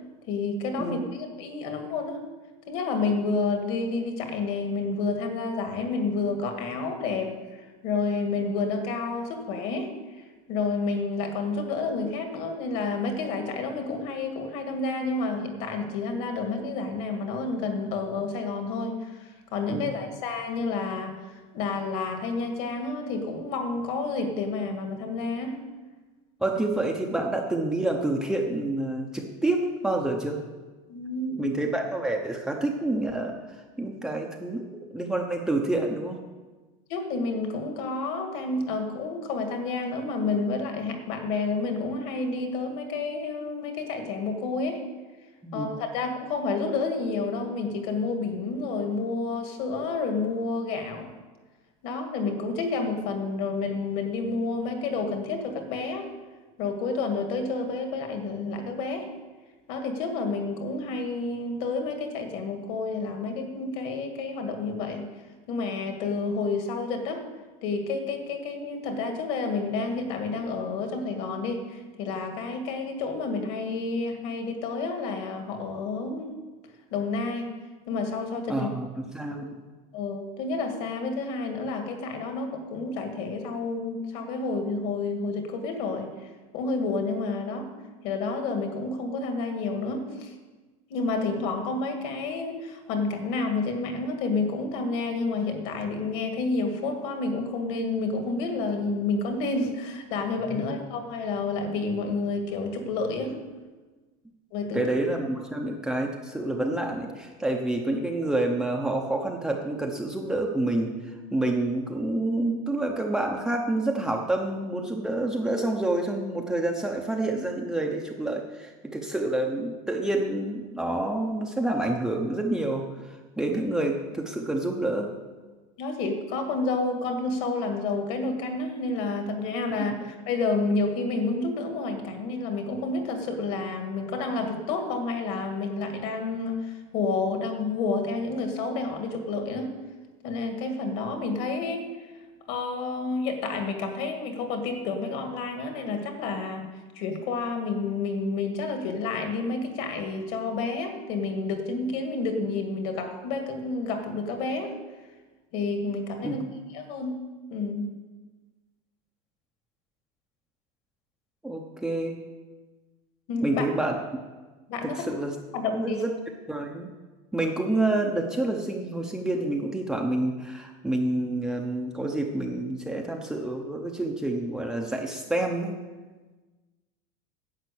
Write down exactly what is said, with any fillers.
Thì cái đó mình thấy rất ý nghĩa lắm luôn á. Thứ nhất là mình vừa đi đi đi chạy này, mình vừa tham gia giải, mình vừa có áo đẹp, rồi mình vừa nâng cao sức khỏe, rồi mình lại còn giúp đỡ được người khác nữa. Nên là mấy cái giải chạy đó mình cũng hay cũng hay tham gia, nhưng mà hiện tại thì chỉ tham gia được mấy cái giải nào mà nó gần gần ở, ở Sài Gòn thôi. Còn những cái giải xa như là Đà Lạt hay Nha Trang á, thì cũng mong có dịp để mà mà, mà tham gia á. Ờ, như vậy thì bạn đã từng đi làm từ thiện ờ, trực tiếp bao giờ chưa? Mình thấy bạn có vẻ khá thích ờ, những cái thứ liên quan đến từ thiện đúng không? Trước thì mình cũng có tham ờ, cũng không phải tham gia nữa, mà mình với lại hạ bạn bè của mình cũng hay đi tới mấy cái mấy cái trại trẻ mồ côi ấy. Ờ, thật ra cũng không phải giúp đỡ gì nhiều đâu, mình chỉ cần mua bỉm rồi mua sữa rồi mua gạo đó, thì mình cũng trích ra một phần rồi mình mình đi mua mấy cái đồ cần thiết cho các bé, rồi cuối tuần rồi tới chơi với với lại lại các bé đó. Thì trước là mình cũng hay tới mấy cái trại trẻ mồ côi để làm mấy cái cái cái hoạt động như vậy. Nhưng mà từ hồi sau dịch đó thì cái cái cái cái thật ra trước đây là mình đang hiện tại mình đang ở trong Sài Gòn đi, thì là cái cái cái chỗ mà mình hay hay đi tới á, là họ ở Đồng Nai. Nhưng mà sau sau dịch thì Ờ, làm sao? ừ, thứ nhất là xa, với thứ hai nữa là cái trại đó nó cũng cũng giải thể sau sau cái hồi hồi hồi dịch Covid rồi, cũng hơi buồn. Nhưng mà đó thì là đó giờ mình cũng không có tham gia nhiều nữa. Nhưng mà thỉnh thoảng có mấy cái hoàn cảnh nào mà trên mạng á thì mình cũng tham gia, nhưng mà hiện tại thì nghe thấy nhiều phốt quá, mình cũng không nên mình cũng không biết là mình có nên làm như vậy nữa hay không, hay là lại bị mọi người kiểu trục lợi á, người từ Cái đấy là một trong những cái thực sự là vấn nạn ấy. Tại vì có những cái người mà họ khó khăn thật cần sự giúp đỡ của mình, mình cũng tức là các bạn khác rất hảo tâm muốn giúp đỡ giúp đỡ xong rồi trong một thời gian sau lại phát hiện ra những người đi trục lợi, thì thực sự là tự nhiên nó, nó sẽ làm ảnh hưởng rất nhiều đến những người thực sự cần giúp đỡ. nó chỉ có con dâu con sâu làm giàu cái nồi canh á, nên là thật ra là bây giờ nhiều khi mình muốn giúp đỡ một hoàn cảnh, nên là mình cũng không biết thật sự là mình có đang làm việc tốt không, hay là mình lại đang hùa đang hùa theo những người xấu để họ đi trục lợi đó. Cho nên cái phần đó mình thấy ờ, hiện tại mình cảm thấy mình không còn tin tưởng mấy cái online nữa, nên là chắc là chuyển qua mình mình mình chắc là chuyển lại đi mấy cái trại cho bé, thì mình được chứng kiến, mình được nhìn, mình được gặp bé, gặp được các bé, thì mình cảm thấy nó có ý nghĩa hơn. Ừ. Ok, Ừ, mình thấy bạn bạn bạn thực có thích sự là hoạt động rất rất gì? tuyệt vời. Mình cũng ờ, đợt trước là sinh hồi sinh viên thì mình cũng thi thoảng mình mình ờm, có dịp mình sẽ tham dự các cái chương trình gọi là dạy STEM ấy.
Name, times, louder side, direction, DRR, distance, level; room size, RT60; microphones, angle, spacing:
voice 1, 0.3-2.2 2.7-7.3 7.8-9.9 10.5-25.5 30.9-31.5 36.9-44.8 45.5-51.1 51.8-56.1 56.6-59.1 59.7-65.0 65.5-67.2 67.6-76.4 76.9-77.5 77.9-78.7 79.9-86.1 86.5-87.7 88.0-90.3 90.9-103.4 104.5-104.8 125.8-139.7 140.2-141.9 142.5-146.7 147.0-154.8 155.5-156.4 156.7-157.2 157.5-157.9 163.3-163.7 164.7-165.0 165.5-166.0, left 3 dB, 50° left, 5 dB, 2.0 m, -30 dB
voice 2, 26.4-30.4 31.4-33.4 33.8-36.2 45.4-45.7 78.5-78.9 79.1-79.5 100.5-100.7 104.7-110.9 111.3-122.9 123.4-125.1 129.8-129.9 156.2-156.4 161.4-162.2 163.4-164.0 164.8-165.3 165.7-166.1 166.5-166.9 167.3-175.7, right 2 dB, 5° right, 0 dB, 0.7 m, -28 dB
10.5 x 7.3 x 8.4 m, 1.3 s
supercardioid pair, 175°, 18 cm